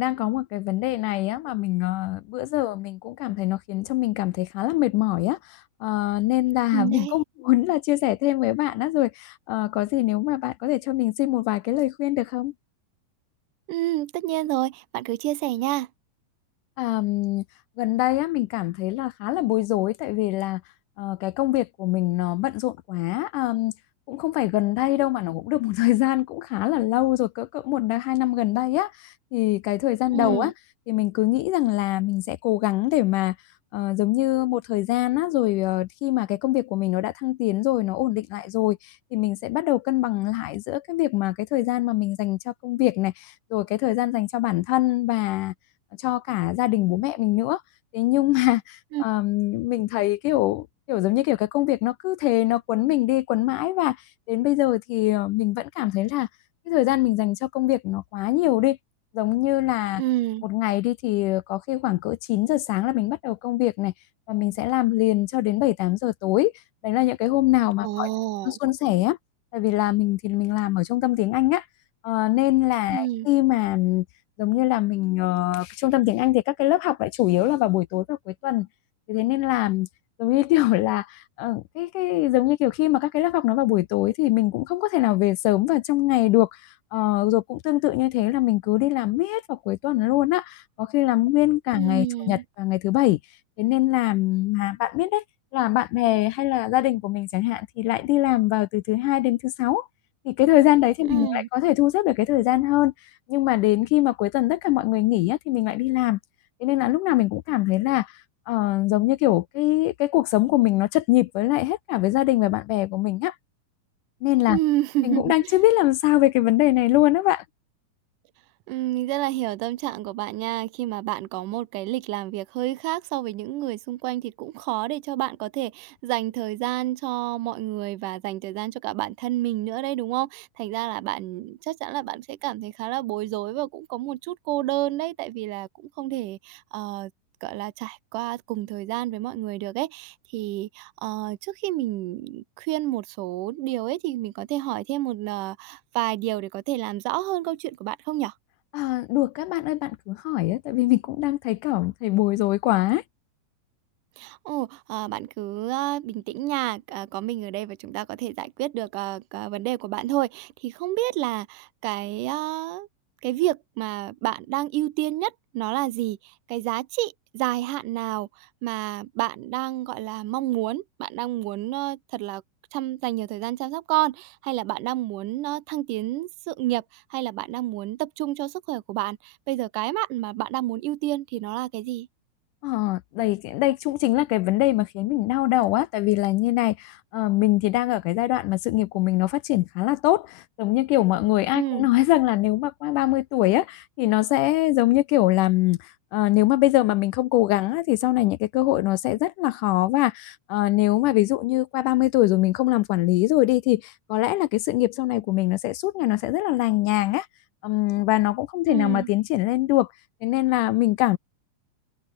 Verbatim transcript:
Đang có một cái vấn đề này á mà mình, ờ, bữa giờ mình cũng cảm thấy nó khiến cho mình cảm thấy khá là mệt mỏi á. Ờ, nên là Ừm, mình đấy. cũng muốn là chia sẻ thêm với bạn á, rồi, ờ, có gì nếu mà bạn có thể cho mình xin một vài cái lời khuyên được không? Ừm, tất nhiên rồi, bạn cứ chia sẻ nha. Ờm, gần đây á, mình cảm thấy là khá là bối rối tại vì là, ờ, cái công việc của mình nó bận rộn quá. Ờm, cũng không phải gần đây đâu mà nó cũng được một thời gian cũng khá là lâu rồi, cỡ cỡ một n hai năm gần đây á. Thì cái thời gian đầu Ừm. á, thì mình cứ nghĩ rằng là mình sẽ cố gắng để mà, ờ, giống như một thời gian á, rồi, ờ, khi mà cái công việc của mình nó đã thăng tiến rồi, nó ổn định lại rồi, thì mình sẽ bắt đầu cân bằng lại giữa cái việc mà cái thời gian mà mình dành cho công việc này, rồi cái thời gian dành cho bản thân và cho cả gia đình bố mẹ mình nữa. Thế nhưng mà, Ừm. ờm, mình thấy, kiểu kiểu, giống như kiểu, cái công việc nó cứ thế nó quấn mình đi, quấn mãi và đến bây giờ thì, ờ, mình vẫn cảm thấy là cái thời gian mình dành cho công việc nó quá nhiều đi. Giống như là Ừm. một ngày đi thì có khi khoảng cỡ chín giờ sáng là mình bắt đầu công việc này, và mình sẽ làm liền cho đến bảy tám giờ tối. Đấy là những cái hôm nào mà mọi nó Ồ! suôn sẻ á. Tại vì là mình thì mình làm ở trung tâm tiếng Anh á, ờ, nên là Ừm. khi mà, giống như là, mình, ờ trung tâm tiếng Anh thì các cái lớp học lại chủ yếu là vào buổi tối và cuối tuần. Thế thế nên là, giống như kiểu là, ờ, cái cái giống như kiểu, khi mà các cái lớp học nó vào buổi tối thì mình cũng không có thể nào về sớm vào trong ngày được. Ờ, rồi cũng tương tự như thế là mình cứ đi làm miết vào cuối tuần luôn á, có khi làm nguyên cả ngày Chủ nhật Ừm. và ngày thứ Bảy. Thế nên là mà bạn biết đấy, là bạn bè hay là gia đình của mình chẳng hạn thì lại đi làm vào từ thứ Hai đến thứ Sáu, thì cái thời gian đấy thì mình lại Ừm. có thể thu xếp được cái thời gian hơn. Nhưng mà đến khi mà cuối tuần tất cả mọi người nghỉ á, thì mình lại đi làm. Thế nên là lúc nào mình cũng cảm thấy là, ờ, giống như kiểu, cái cái cuộc sống của mình nó chật nhịp với lại hết cả với gia đình và bạn bè của mình á. Nên là Ừm. mình cũng đang chưa biết làm sao về cái vấn đề này luôn á bạn. Ừm, mình rất là hiểu tâm trạng của bạn nha. Khi mà bạn có một cái lịch làm việc hơi khác so với những người xung quanh thì cũng khó để cho bạn có thể dành thời gian cho mọi người và dành thời gian cho cả bản thân mình nữa đấy, đúng không? Thành ra là bạn chắc chắn là bạn sẽ cảm thấy khá là bối rối và cũng có một chút cô đơn đấy, tại vì là cũng không thể, ờ, gọi là, trải qua cùng thời gian với mọi người được ấy. Thì, ờ, trước khi mình khuyên một số điều ấy, thì mình có thể hỏi thêm một, ờ, vài điều để có thể làm rõ hơn câu chuyện của bạn không nhỉ? À, được á bạn ơi, bạn cứ hỏi á, tại vì mình cũng đang thấy cảm thấy bối rối quá ấy. Ồ, ờ, bạn cứ, ơ, bình tĩnh nha, ờ, có mình ở đây và chúng ta có thể giải quyết được, ờ, c vấn đề của bạn thôi. Thì không biết là cái, ơ, cái việc mà bạn đang ưu tiên nhất nó là gì? Cái giá trị dài hạn nào mà bạn đang, gọi là, mong muốn? Bạn đang muốn, ơ, thật là chăm dành nhiều thời gian chăm sóc con? Hay là bạn đang muốn, ơ, thăng tiến sự nghiệp? Hay là bạn đang muốn tập trung cho sức khỏe của bạn? Bây giờ cái bạn mà bạn đang muốn ưu tiên thì nó là cái gì? Ờ, đây ch đây cũng chính là cái vấn đề mà khiến mình đau đầu á. Tại vì là như này, ờ, mình thì đang ở cái giai đoạn mà sự nghiệp của mình nó phát triển khá là tốt. Giống như kiểu mọi người ai cũng Ừm. nói rằng là nếu mà qua ba mươi tuổi á, thì nó sẽ giống như kiểu là, ờ, nếu mà bây giờ mà mình không cố gắng á, thì sau này những cái cơ hội nó sẽ rất là khó. Và, ờ, nếu mà ví dụ như qua ba mươi tuổi rồi mình không làm quản lý rồi đi, thì có lẽ là cái sự nghiệp sau này của mình nó sẽ suốt ngày nó sẽ rất là làng nhàng á, ừm, và nó cũng không thể nào mà Ừm. tiến triển lên được. Thế nên là mình cảm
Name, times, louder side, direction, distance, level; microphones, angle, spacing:
voice 1, 0.0-12.5 16.8-17.4 17.8-20.6 21.0-23.7 24.1-30.5 30.9-33.4 33.7-45.5 46.0-47.6 47.9-54.0 54.3-56.3 56.7-58.8 59.2-60.0 60.4-63.9 64.3-66.5 66.8-68.1 68.5-69.2 69.5-71.7 72.0-74.1 74.4-78.7 79.1-79.9 80.2-93.2 93.6-95.2 95.5-99.9 100.3-102.9 103.3-106.2 106.6-108.1 108.5-113.4 114.2-114.6 115.0-117.4 148.7-153.0 182.6-207.3 207.6-209.9 210.2-211.2, left 18 dB, 80° left, 2.0 m, -23 dB
voice 2, 6.7-7.2 13.7-15.9 30.1-30.5 48.9-49.0 60.0-60.4 67.8-68.6 72.9-73.3 91.8-92.4 101.1-101.5 114.5-115.5 118.7-137.1 137.4-148.3 154.2-162.9 163.2-172.4 172.7-182.1 191.5-191.9 208.7-209.1, right 17 dB, 75° right, 2.3 m, -29 dB
omnidirectional pair, 4.0 m